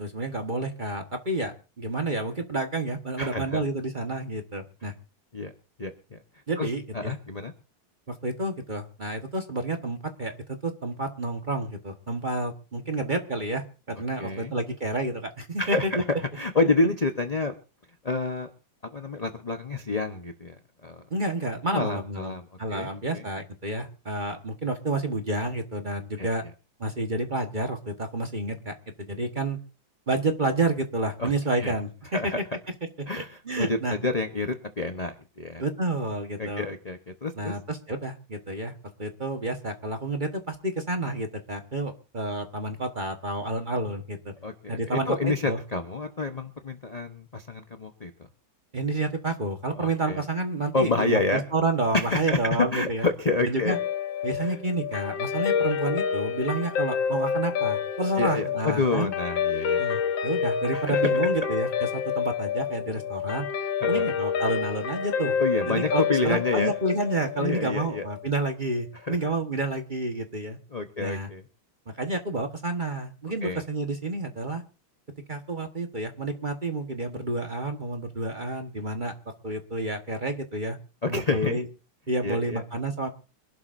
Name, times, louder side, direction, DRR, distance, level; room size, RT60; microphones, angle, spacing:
voice 1, 0.0-4.9 6.5-7.1 8.1-16.0 21.1-26.4 26.8-29.6 30.1-32.2 33.4-34.0 35.6-36.7 37.4-38.7 39.0-44.3 44.7-45.6 48.7-53.1 53.5-53.8 54.2-59.1 59.8-63.5 63.9-65.3 65.7-70.6 71.0-71.3 72.0-74.6 75.3-79.1 79.4-80.8 81.1-81.7 82.1-83.1, right 2 dB, 30° right, 5 dB, 1.3 m, -29 dB
voice 2, 3.2-3.6 5.3-5.5 5.8-6.2 6.6-6.7 6.9-7.5 14.2-14.5 15.6-16.0 16.3-17.5 18.0-18.5 18.8-20.6 20.8-21.0 21.7-22.4 22.7-23.3 26.2-26.3 31.2-31.3 31.6-31.7 32.1-32.4 33.1-35.6 36.4-37.5 44.4-48.1 49.8-50.2 50.7-51.4 51.9-52.4 52.7-53.8 54.4-54.5 58.2-59.8 60.7-61.0 63.8-64.1 65.4-66.7 67.4-68.1 69.0-69.2 70.7-71.4 73.4-73.6 81.0-81.6 82.2-82.6, left 3 dB, 30° left, 6 dB, 0.7 m, -28 dB
Guitar, 53.7-68.2, left 7 dB, 75° left, 1.9 m, -28 dB
25.5 x 12.0 x 2.6 m, 0.35 s
omnidirectional pair, 2.1 m